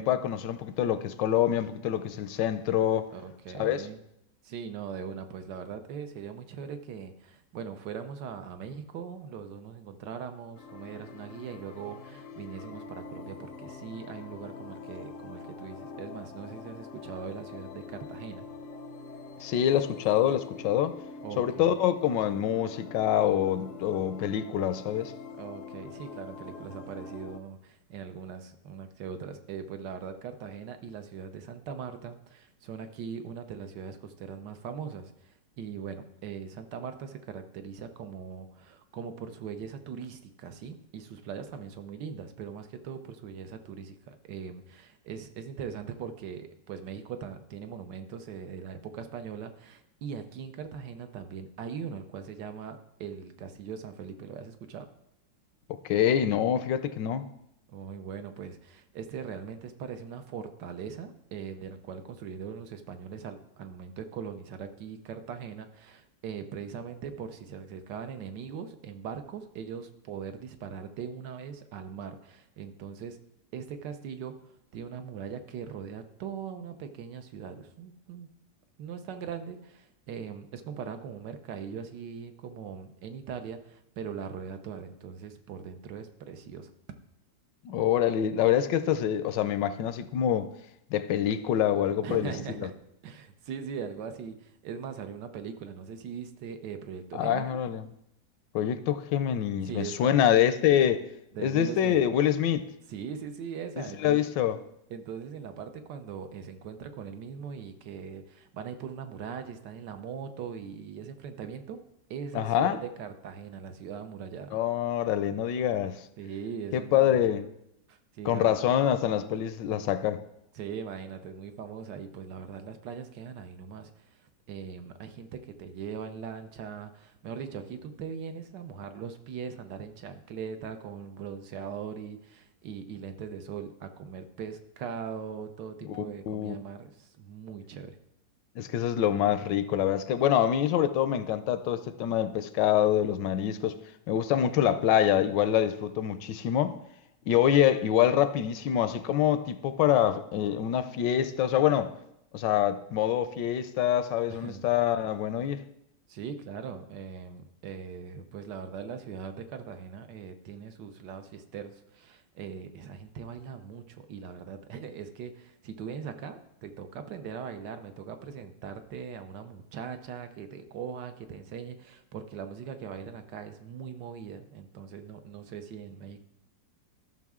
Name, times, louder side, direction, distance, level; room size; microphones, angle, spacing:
voice 1, 0.0-3.1 3.6-3.8 19.4-21.0 21.4-25.1 55.7-57.2 87.6-90.5 90.9-92.3 97.1-97.8 98.5-101.1 101.4-102.7 104.0-104.6 112.3-112.8 114.5-116.0 116.7-117.4 118.2-120.2 135.9-136.5 138.6-143.8 144.1-146.8 147.3-151.9 152.3-155.6, left 10 dB, 80° left, 1.2 m, -25 dB
voice 2, 3.1-4.0 4.4-18.5 21.2-21.7 25.4-54.9 57.7-73.2 73.5-78.3 78.8-86.7 92.0-92.7 93.0-97.6 99.6-100.2 101.3-102.0 102.9-104.3 104.9-111.8 112.1-114.6 116.2-117.4 117.9-118.6 120.5-138.0 154.3-154.7 156.1-176.2, right 7 dB, 75° right, 1.4 m, -40 dB
sound 1, 10.5-27.4, left 4 dB, 65° left, 0.8 m, -44 dB
13.5 x 6.0 x 3.6 m
omnidirectional pair, 2.0 m